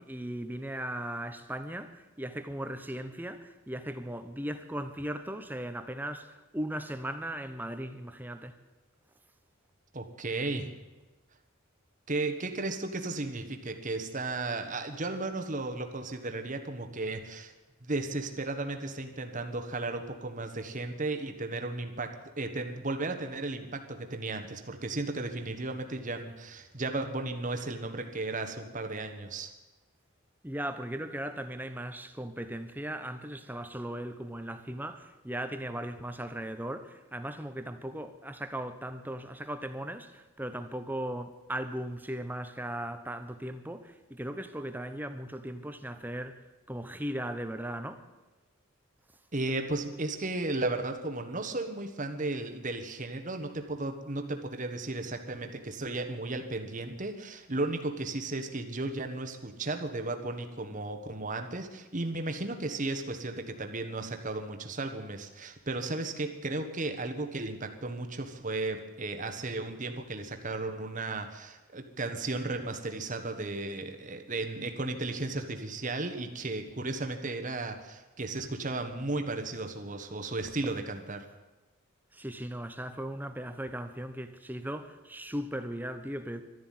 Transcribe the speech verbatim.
y vine a España y hace como residencia y hace como diez conciertos en apenas una semana en Madrid, imagínate. Ok. ¿Qué, qué crees tú que eso signifique? Que está, ah, yo al menos lo, lo consideraría como que desesperadamente está intentando jalar un poco más de gente y tener un impacto, eh, ten- volver a tener el impacto que tenía antes, porque siento que definitivamente ya, ya Bad Bunny no es el nombre que era hace un par de años. Ya, porque creo que ahora también hay más competencia. Antes estaba solo él como en la cima, ya tiene varios más alrededor. Además, como que tampoco ha sacado tantos, ha sacado temones, pero tampoco álbums y demás cada tanto tiempo. Y creo que es porque también lleva mucho tiempo sin hacer como gira de verdad, ¿no? Eh, pues es que la verdad, como no soy muy fan del, del género, no te puedo, no te podría decir exactamente que estoy ya muy al pendiente. Lo único que sí sé es que yo ya no he escuchado de Bad Bunny como, como antes, y me imagino que sí es cuestión de que también no ha sacado muchos álbumes. Pero ¿sabes qué? Creo que algo que le impactó mucho fue eh, hace un tiempo que le sacaron una canción remasterizada de, de- de- con inteligencia artificial y que curiosamente era que se escuchaba muy parecido a su voz o su estilo de cantar. Sí, sí, no, esa fue una pedazo de canción que se hizo súper viral, tío, pero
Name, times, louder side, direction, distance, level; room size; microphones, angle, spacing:
voice 1, 0.0-8.5 30.4-48.0 82.1-86.4, right 1 dB, 10° right, 0.9 m, -38 dB
voice 2, 9.9-10.7 12.1-17.5 17.8-29.5 49.3-81.3, right 2 dB, 35° right, 1.3 m, -35 dB
12.5 x 11.0 x 9.3 m
head